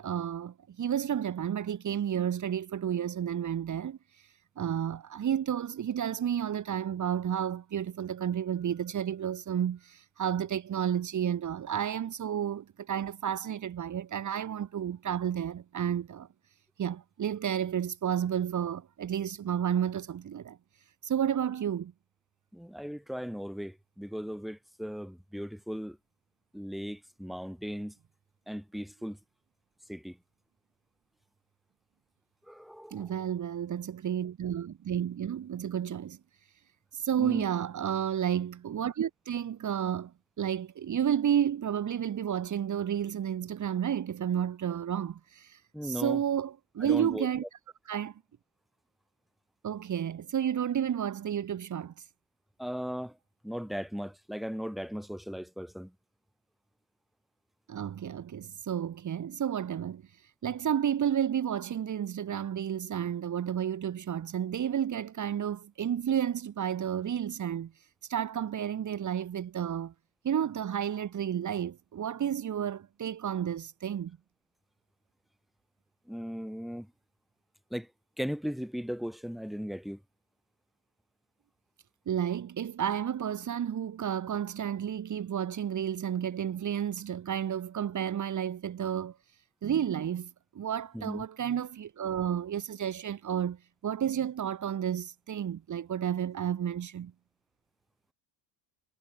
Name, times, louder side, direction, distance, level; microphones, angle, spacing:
voice 1, 0.0-4.0 4.6-16.3 16.8-20.6 21.0-21.9 32.9-36.2 36.9-40.1 40.4-47.4 47.9-48.1 49.6-51.9 57.7-60.0 60.4-67.7 68.1-69.9 70.2-74.2 82.1-89.2 89.6-97.1, right 9 dB, 45° right, 3.2 m, -31 dB
voice 2, 22.5-26.0 26.5-27.9 28.5-29.2 29.9-30.2 32.5-33.1 37.2-37.4 45.7-46.2 46.8-47.3 52.6-53.2 53.4-55.9 76.1-76.9 77.7-77.9 78.2-80.0 90.9-91.2, equal, ahead, 4.8 m, -37 dB
cardioid pair, 95°, 39 cm